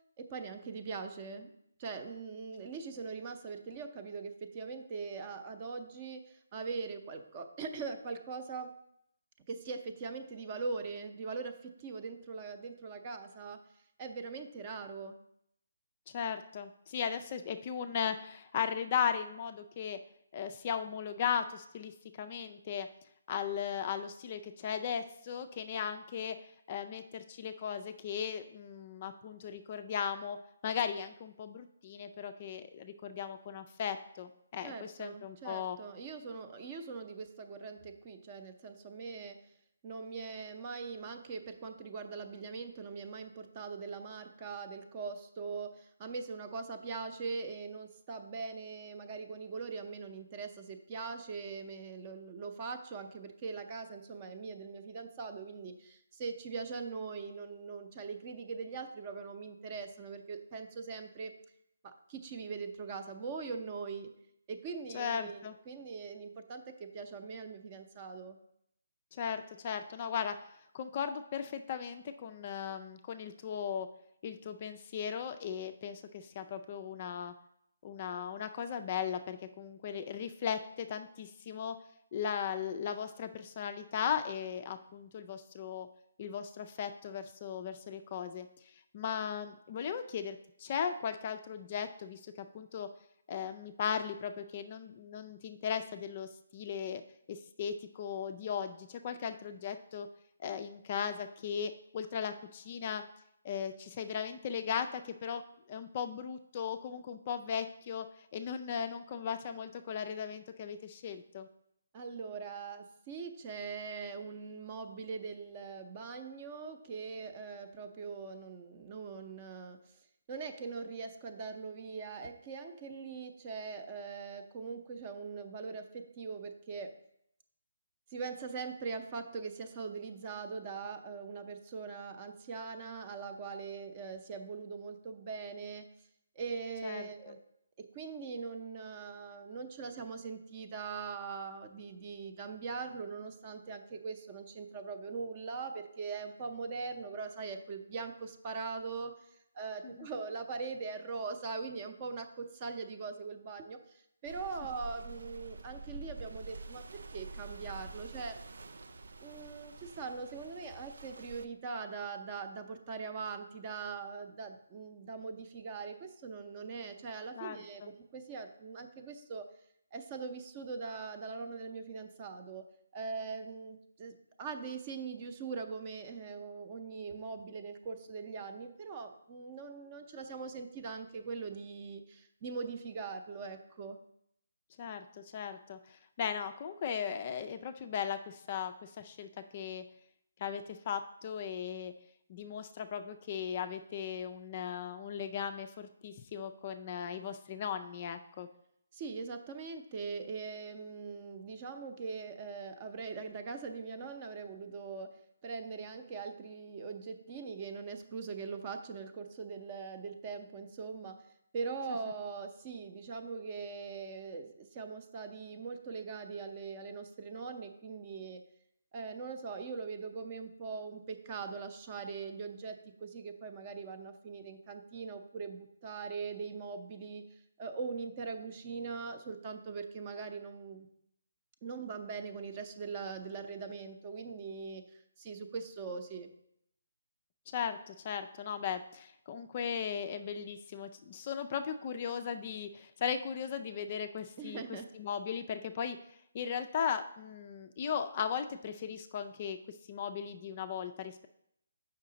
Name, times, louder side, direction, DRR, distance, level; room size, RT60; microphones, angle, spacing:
voice 1, 0.2-1.5 1.8-8.8 9.5-13.6 14.0-15.1 34.6-39.4 39.8-61.3 61.8-64.1 64.5-68.4 111.9-119.8 120.3-126.9 128.1-135.9 136.4-137.4 137.8-156.8 157.1-158.4 159.2-169.5 169.9-172.6 172.9-184.0 198.9-211.2 211.5-218.4 218.9-227.2 227.6-230.9 231.6-236.3 244.4-244.9, right 5 dB, 25° right, 6 dB, 0.6 m, -41 dB
voice 2, 16.1-20.0 20.3-22.9 23.3-26.4 26.7-30.4 30.6-35.8 64.9-65.5 69.1-70.4 70.7-73.9 74.2-77.3 77.8-81.8 82.1-85.9 86.2-92.9 93.3-97.0 97.3-100.1 100.4-103.0 103.4-105.4 105.7-108.1 108.3-111.5 136.8-137.4 149.8-150.1 167.4-167.9 184.8-189.8 190.4-191.9 192.3-198.5 237.5-246.0 246.3-251.3, left 7 dB, 30° left, 8 dB, 0.3 m, -37 dB
sound 1, 154.3-161.5, right 3 dB, 75° right, 0.4 m, -47 dB
7.3 x 5.6 x 3.9 m, 0.75 s
hypercardioid pair, 165°, 0 cm